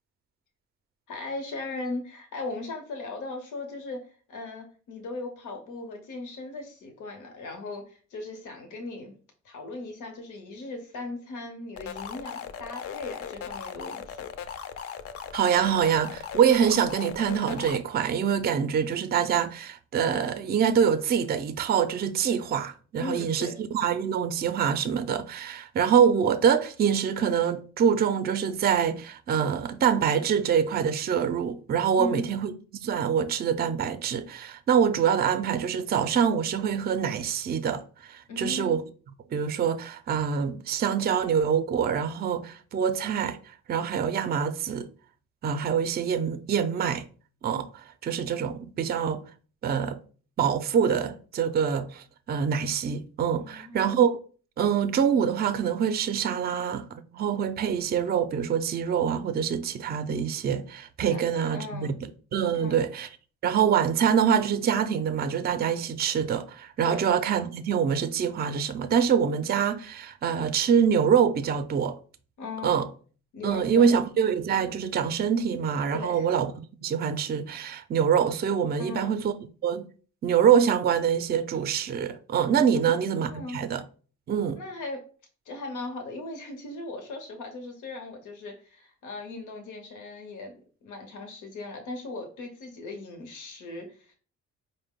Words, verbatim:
嗨，Sharon，哎，我们上次聊到说，就是，呃，你都有跑步和健身的习惯了，然后就是想跟你讨论一下，就是一日三餐你的营养搭配啊这方面的问题。好呀，好呀，我也很想跟你探讨这一块，因为感觉就是大家的应该都有自己的一套就是计划，然后饮嗯，对。食计划、运动计划什么的。然后我的饮食可能注重就是在呃蛋白质这一块的摄入，然后我每天嗯会计算我吃的蛋白质。那我主要的安排就是早上我是会喝奶昔的，就是我嗯比如说啊、香蕉、牛油果，然后菠菜。然后还有亚麻籽，啊、还有一些燕燕麦，哦、就是这种比较呃饱腹的这个呃奶昔，嗯，然嗯后嗯、中午的话可能会吃沙拉，然后会配一些肉，比如说鸡肉啊，或者是其他的一些培菜，根啊之类嗯的，嗯，嗯，对。然后晚餐的话就是家庭的嘛，就是大家一起吃的，然后就对。要看那天我们是计划是什么，但是我们家呃吃牛肉比较多。嗯，嗯嗯，因为小牛肉，朋友也在就是长身体嘛，然后我对。老公喜欢吃牛肉，所以我们一般会嗯做很多牛肉相关的一些主食。嗯，那你呢？你怎么安嗯。排的？嗯那还这还蛮好的，因为其实我说实话，就是虽然我就是呃运动健身也蛮长时间了，但是我对自己的饮食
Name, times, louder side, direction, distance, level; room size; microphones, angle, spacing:
voice 1, 1.1-9.2 9.4-14.3 23.0-23.5 32.0-32.4 38.3-38.8 53.4-53.8 61.1-62.0 62.5-62.8 66.8-67.0 72.4-72.8 73.3-73.9 75.9-76.3 78.8-79.2 82.7-83.0 83.3-83.6 84.5-85.0 85.5-94.1, left 2 dB, 85° left, 0.8 m, -38 dB
sound 1, 11.8-17.8, left 7 dB, 50° left, 0.4 m, -38 dB
voice 2, 15.3-32.5 32.8-38.8 39.3-43.4 43.7-44.9 45.4-47.1 47.4-47.7 48.0-49.2 49.6-50.0 50.4-54.1 54.6-56.9 57.1-63.1 63.4-72.0 72.6-72.9 73.4-76.5 76.8-79.3 79.6-79.9 80.2-83.8 84.3-84.6, right 7 dB, 35° right, 0.4 m, -25 dB
4.6 x 2.1 x 3.6 m
cardioid pair, 90°, 30 cm